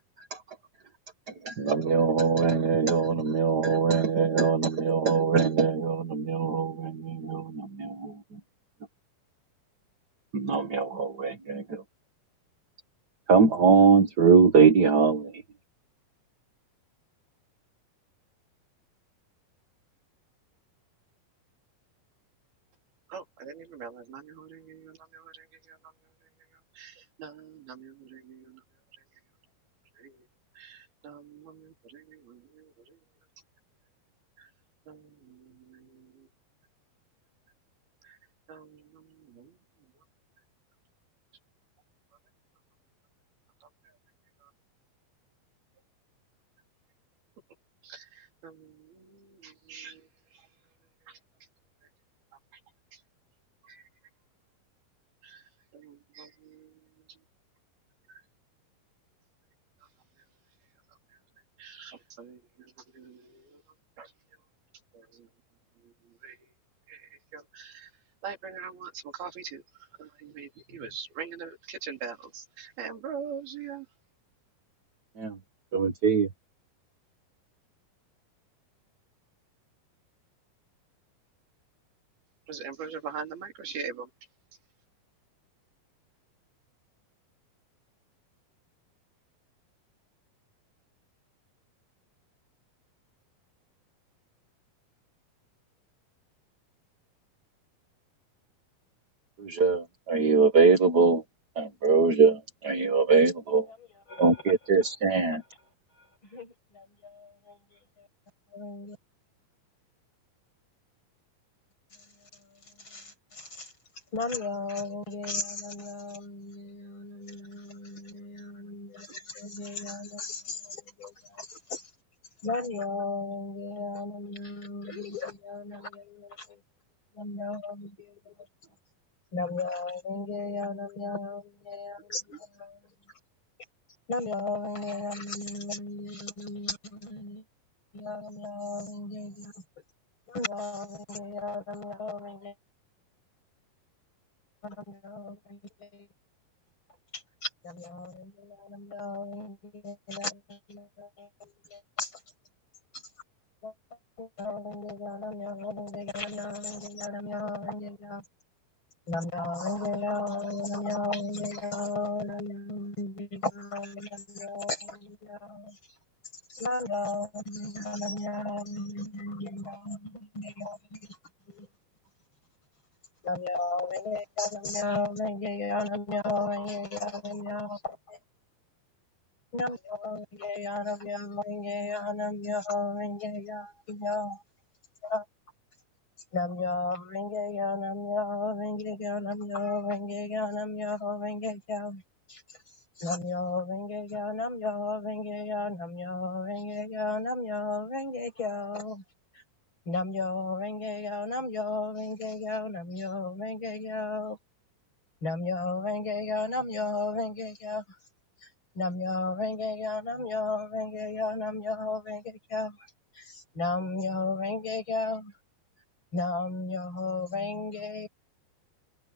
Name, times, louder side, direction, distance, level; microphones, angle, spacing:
voice 1, 1.4-8.2 10.3-11.8 13.3-15.3 75.2-75.4 75.7-76.3 99.4-101.2 101.5-103.7 104.2-105.4, right 5 dB, 45° right, 1.4 m, -22 dB
voice 2, 23.1-24.8 26.8-26.9 27.2-28.4 31.0-31.2 34.9-35.0 38.5-38.6 49.7-49.9 56.2-56.3 61.6-62.4 63.0-63.1 64.0-64.1 66.2-66.3 67.3-67.7 68.2-68.9 69.2-69.6 70.2-72.2 72.6-73.8 82.5-84.1, right 6 dB, 85° right, 5.7 m, -40 dB
voice 3, 103.8-104.4 106.0-108.1 108.5-109.0 112.3-113.7 114.1-121.9 122.4-126.6 127.1-128.3 129.3-132.8 134.1-137.4 137.9-139.5 140.3-142.5 144.6-146.1 147.1-152.1 152.9-153.0 153.6-153.7 154.2-158.2 159.1-165.8 166.5-171.2 171.5-171.7 173.2-178.2 179.5-184.4 185.0-185.2 186.3-192.0 192.3-192.6 193.0-199.0 199.3-199.4 199.9-204.4 205.2-207.8 208.4-208.5 208.7-212.9 213.1-215.3 216.1-218.1, left 3 dB, 30° left, 7.7 m, -34 dB
omnidirectional pair, 4.3 m